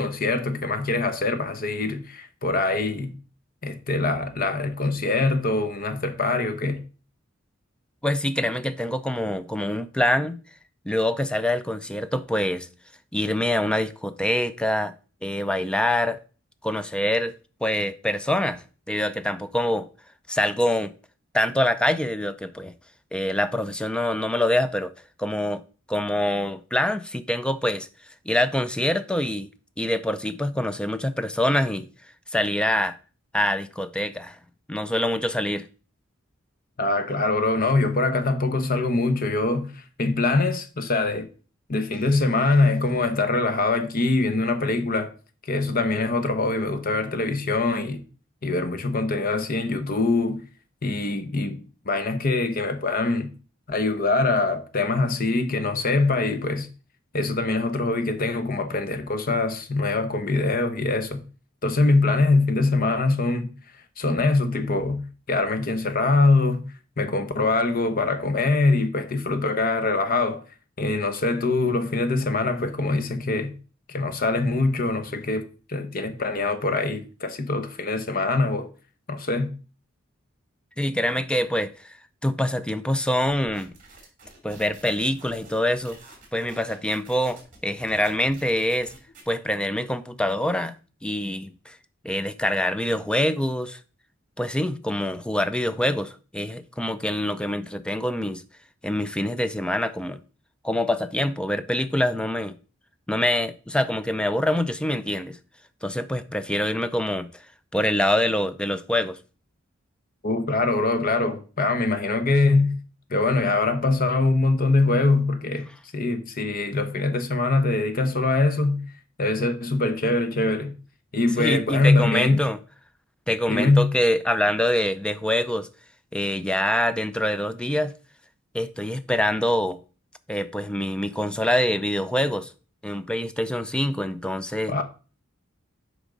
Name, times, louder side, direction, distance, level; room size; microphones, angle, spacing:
voice 1, 0.0-3.1 3.6-6.8 36.8-39.7 40.0-41.3 41.7-45.1 45.5-48.0 48.4-50.4 50.8-51.6 51.8-53.3 53.7-56.7 57.1-61.2 61.6-63.5 64.0-65.0 65.3-66.6 67.0-70.4 70.8-73.5 73.9-75.4 75.7-78.7 79.1-79.5 110.2-112.7 113.1-115.7 115.9-118.8 119.2-120.7 121.1-122.4 123.5-123.9 134.7-134.8, left 3 dB, 45° left, 0.9 m, -23 dB
voice 2, 8.0-10.4 10.9-12.7 13.1-14.9 15.2-16.2 16.6-17.3 17.6-18.6 18.9-19.9 20.3-20.9 21.3-22.7 23.1-24.9 25.2-25.6 25.9-27.9 28.3-29.5 29.8-31.9 32.3-33.0 33.3-34.4 34.7-35.7 80.8-81.9 82.2-83.7 84.4-86.0 86.3-88.9 89.3-90.7 91.0-91.8 92.0-93.8 94.4-98.4 98.8-100.2 100.6-102.6 103.1-105.4 105.8-107.5 107.7-109.2 121.4-122.6 123.3-125.7 126.1-127.9 128.5-129.8 130.3-132.5 132.8-134.7, left 1 dB, 5° left, 0.4 m, -25 dB
sound 1, 83.2-89.2, right 2 dB, 40° right, 2.6 m, -49 dB
8.1 x 5.2 x 3.9 m
head